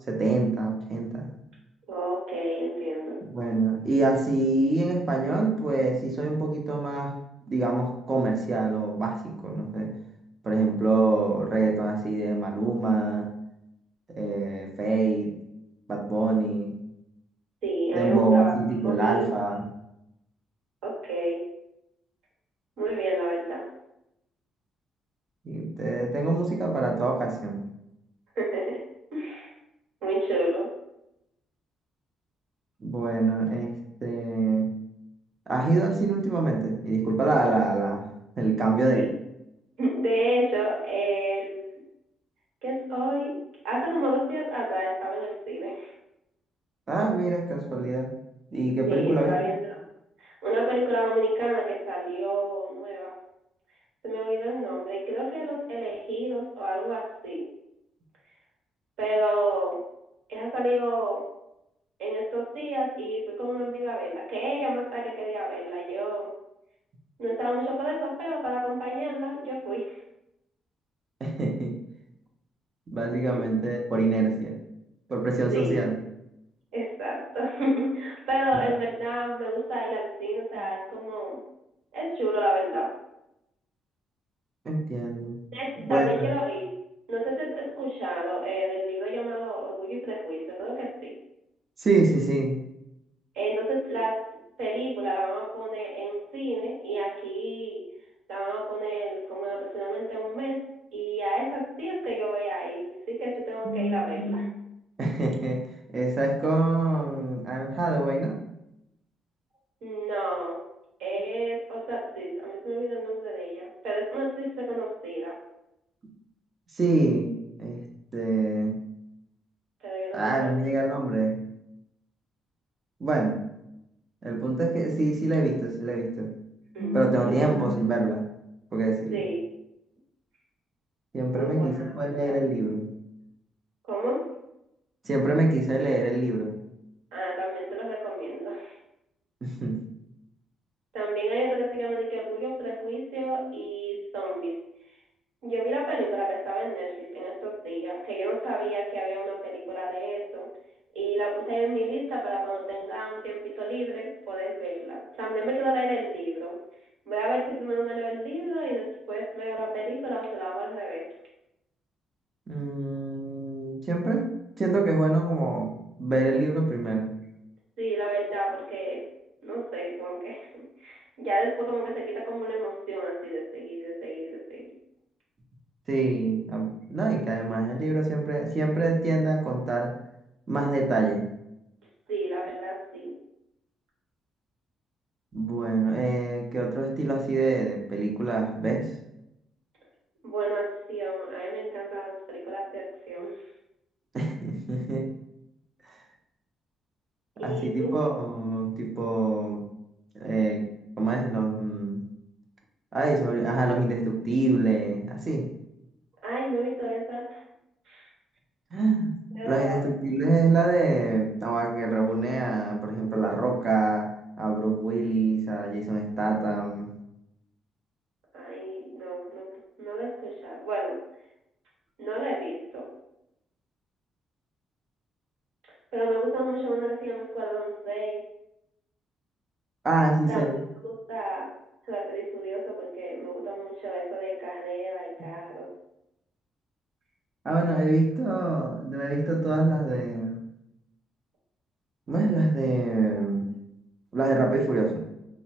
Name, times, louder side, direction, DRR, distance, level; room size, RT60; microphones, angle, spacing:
voice 1, 0.1-1.3 3.2-7.1 7.5-10.0 10.4-13.3 14.2-15.4 15.9-16.8 17.9-19.7 25.4-27.6 32.8-33.7 34.0-34.7 35.5-38.1 38.4-39.1 46.9-48.1 48.5-49.3 71.2-71.8 72.9-74.6 75.1-76.0 78.5-78.6 84.7-85.3 85.8-86.3 91.8-92.6 103.6-104.4 105.0-105.6 105.9-108.4 116.8-117.3 117.6-117.8 118.1-118.8 120.1-121.4 123.0-123.4 124.2-126.4 126.8-128.3 128.7-129.2 131.1-132.9 135.0-136.6 139.4-139.8 162.5-164.3 164.6-167.1 175.9-179.9 180.5-181.3 185.3-188.9 194.1-195.1 197.4-199.6 200.1-200.7 201.0-202.1 202.9-205.5 208.7-209.1 209.4-214.1 214.4-216.9 229.8-230.5 237.4-240.4 242.1-243.5 244.1-245.1, right 3 dB, 40° right, 1 dB, 0.6 m, -26 dB
voice 2, 1.9-3.2 17.6-18.5 18.8-19.3 20.8-21.4 22.8-23.6 28.4-28.8 29.1-29.5 30.0-30.7 38.9-39.1 39.8-41.7 42.6-43.3 43.6-45.9 48.9-49.8 50.2-53.1 54.0-57.5 59.0-59.8 60.3-61.2 62.0-66.3 67.2-69.9 73.3-73.4 75.5-75.8 76.7-81.4 81.9-82.9 85.5-86.7 87.1-91.1 93.3-94.1 94.6-97.8 98.3-100.6 100.9-104.4 109.8-110.6 111.0-115.3 119.8-120.6 126.7-126.9 127.2-127.8 129.1-129.4 131.3-131.8 132.2-132.4 133.9-134.2 137.1-138.7 140.9-144.5 145.4-150.5 150.9-156.5 157.1-161.0 167.8-169.0 169.4-170.5 170.8-174.7 182.1-183.1 190.2-193.3 197.4-197.9 206.2-207.4 207.9-208.1 209.4-209.8 218.3-219.4 219.8-220.9 222.0-222.9 225.9-228.2 230.3-231.5 231.9-235.7, right 1 dB, 85° right, -3 dB, 1.0 m, -30 dB
2.8 x 2.0 x 2.8 m, 0.81 s
cardioid pair, 90°, 0 cm